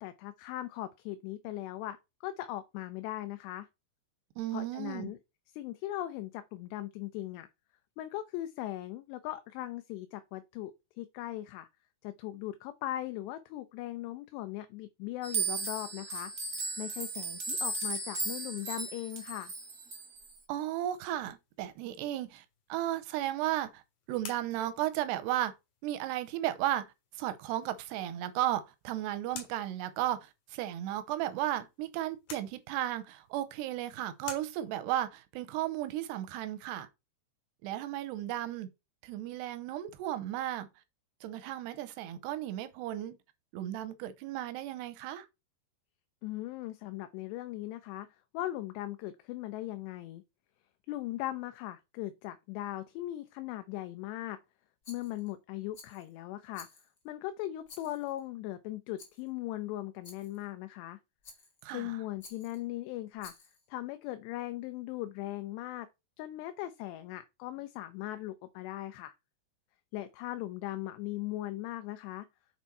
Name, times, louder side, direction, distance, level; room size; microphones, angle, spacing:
voice 1, 0.0-3.7 4.5-5.2 5.5-7.5 8.0-11.7 12.0-16.3 16.8-19.5 46.2-48.1 48.3-50.2 50.9-54.4 54.9-56.7 57.1-61.0 61.7-63.3 63.7-65.9 66.2-69.1 69.9-72.3, left 15 dB, 85° left, 2.7 m, -39 dB
voice 2, 4.4-5.1 20.5-23.8 24.1-25.5 25.8-26.9 27.2-36.9 37.6-38.7 39.0-40.7 41.2-43.2 43.5-45.3 61.6-62.0, right 13 dB, 85° right, 2.7 m, -34 dB
sound 1, 15.2-20.2, right 3 dB, 50° right, 1.0 m, -36 dB
sound 2, 21.1-34.8, left 6 dB, 60° left, 2.9 m, -53 dB
Rattle, 54.8-55.3 55.7-56.1 56.5-57.1 57.6-58.2 59.0-59.3 60.0-60.4 61.2-61.7 62.2-62.6 63.2-63.6, left 3 dB, 40° left, 1.6 m, -53 dB
7.1 x 4.2 x 4.5 m
omnidirectional pair, 4.9 m